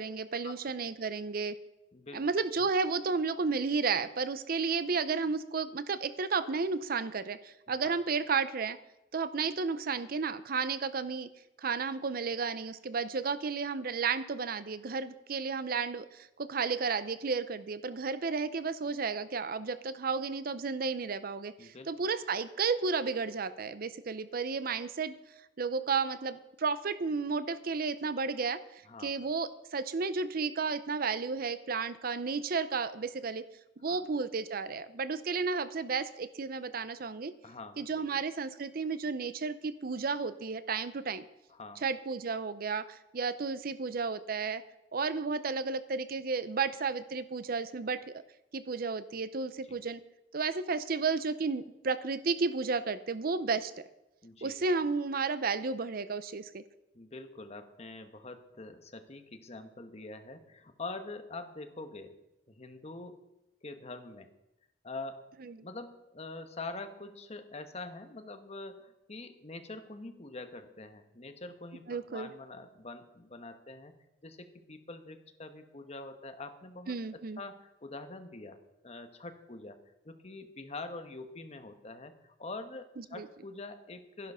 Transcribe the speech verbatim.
करेंगे, पॉल्यूशन नहीं करेंगे। अ, मतलब बिल्कुल। जो है वो तो हम लोग को मिल ही रहा है, पर उसके लिए भी अगर हम उसको मतलब एक तरह का अपना ही नुकसान कर रहे हैं। अगर हम हाँ, पेड़ काट रहे हैं, तो अपना ही तो नुकसान किए ना। खाने का कमी खाना हमको मिलेगा नहीं, उसके बाद जगह के लिए हम र लैंड तो बना दिए, घर के लिए हम लैंड को खाली करा दिए, क्लियर कर दिए, पर घर पे रह के बस हो जाएगा क्या? आप जब तक खाओगे नहीं तो आप ज़िंदा ही नहीं रह पाओगे। तो पूरा बिल्कुल। साइकिल पूरा बिगड़ जाता है बेसिकली। पर ये माइंडसेट लोगों का मतलब प्रॉफिट मोटिव के लिए इतना बढ़ गया है कि हाँ, वो सच में जो ट्री का इतना वैल्यू है, एक प्लांट का, नेचर का बेसिकली वो हाँ, भूलते जा रहे हैं। बट उसके लिए ना सबसे बेस्ट एक चीज़ मैं बताना चाहूँगी हाँ, कि जो बताइए। हमारे संस्कृति में जो नेचर की पूजा होती है टाइम टू टाइम, हाँ, छठ पूजा हो गया या तुलसी पूजा होता है और भी बहुत अलग-अलग तरीके के बट सावित्री पूजा जिसमें बट की पूजा होती है, तुलसी जी, पूजन। तो ऐसे फेस्टिवल जो कि प्रकृति की पूजा करते हैं, वो बेस्ट है। जी। उससे हम हमारा वैल्यू बढ़ेगा उस चीज़ की। बिल्कुल, आपने बहुत सटीक एग्ज़ाम्पल दिया है और आप देखोगे हिंदू के धर्म में अ, हुँ, मतलब अ, सारा कुछ ऐसा है मतलब कि नेचर को ही पूजा करते हैं, नेचर को ही बिल्कुल। भगवान बना बन बनाते हैं। जैसे कि पीपल वृक्ष का भी पूजा होता है। आपने बहुत हुँ, हुँ। अच्छा उदाहरण दिया अ, छठ पूजा जो कि बिहार और यूपी में होता है और जी, छठ जी। पूजा एक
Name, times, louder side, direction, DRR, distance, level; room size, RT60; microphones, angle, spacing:
voice 1, 0.0-1.5 2.1-8.8 9.1-11.3 11.6-25.1 25.6-28.6 29.0-33.4 33.8-37.3 37.8-41.3 41.8-44.6 44.9-48.2 48.5-50.0 50.3-53.9 54.4-56.6 65.4-65.6 71.9-72.3 76.9-77.4 83.1-83.3, right 4 dB, 55° right, 14 dB, 0.6 m, -32 dB
voice 2, 1.9-2.2 7.8-8.0 21.6-21.9 28.9-29.1 33.9-34.0 37.4-38.1 41.5-41.8 49.7-49.8 54.2-54.6 56.9-62.2 62.5-63.2 63.6-64.3 64.8-65.2 65.6-73.9 74.2-79.8 80.0-84.3, left 2 dB, 35° left, 8 dB, 1.1 m, -45 dB
12.5 x 11.0 x 5.5 m, 0.94 s
head